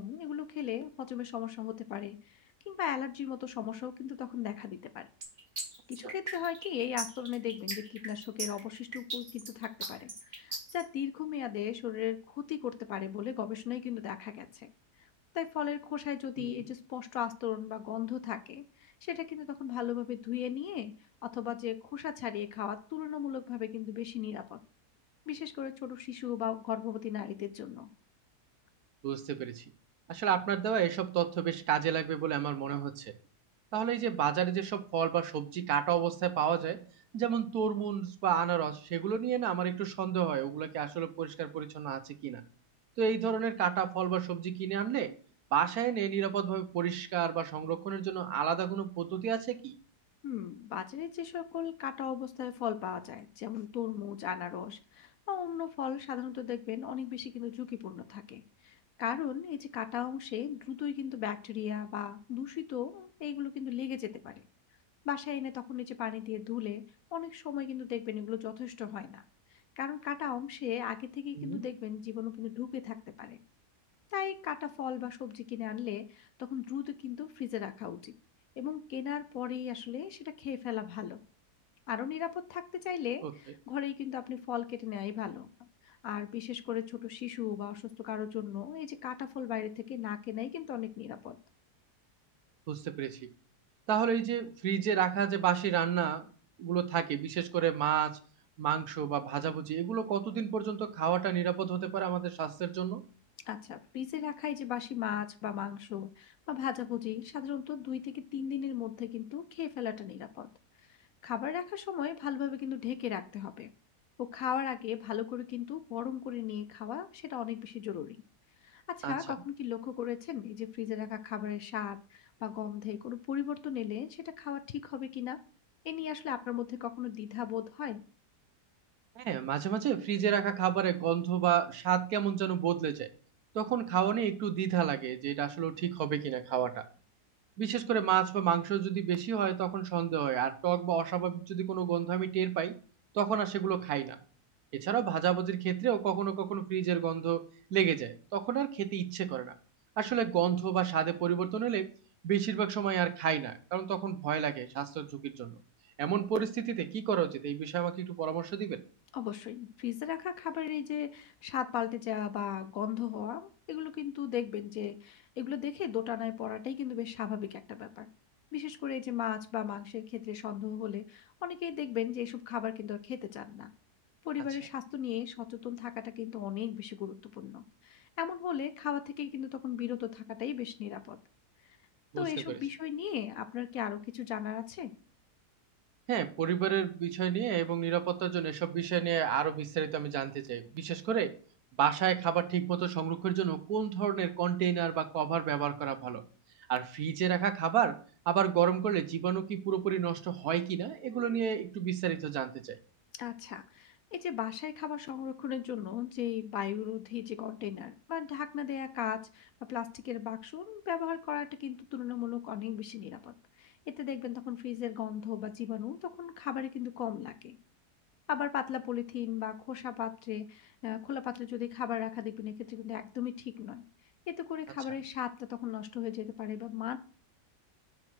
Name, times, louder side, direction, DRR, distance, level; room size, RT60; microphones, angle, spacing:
voice 1, 0.0-5.1 5.9-14.7 15.3-20.9 21.2-24.6 25.3-27.9 50.2-64.4 65.1-66.8 67.1-69.2 69.8-73.4 74.1-78.1 78.6-81.2 81.9-85.5 85.8-91.3 103.5-110.5 110.9-111.0 111.2-113.7 114.2-118.2 118.6-125.4 125.8-128.0 159.1-168.1 168.5-173.7 174.2-181.2 182.2-184.9 203.2-217.6 218.3-223.8 224.3-227.0, left 10 dB, 70° left, 12 dB, 0.9 m, -37 dB
sound 1, 5.2-10.8, right 2 dB, 40° right, 2.5 m, -38 dB
voice 2, 29.0-29.6 30.1-33.1 33.7-36.8 37.1-42.4 43.0-45.1 45.5-49.7 71.4-71.6 83.2-83.3 92.7-93.3 93.9-96.3 96.6-98.2 98.6-103.0 119.0-119.1 129.2-133.1 133.5-136.9 137.6-142.8 143.1-144.2 144.7-149.5 150.0-151.9 152.2-155.6 156.0-158.8 182.1-182.6 186.1-191.3 191.8-196.2 196.7-198.0 198.3-202.8, right 9 dB, 70° right, 11 dB, 1.2 m, -30 dB
7.3 x 5.0 x 6.2 m, 0.41 s
omnidirectional pair, 1.7 m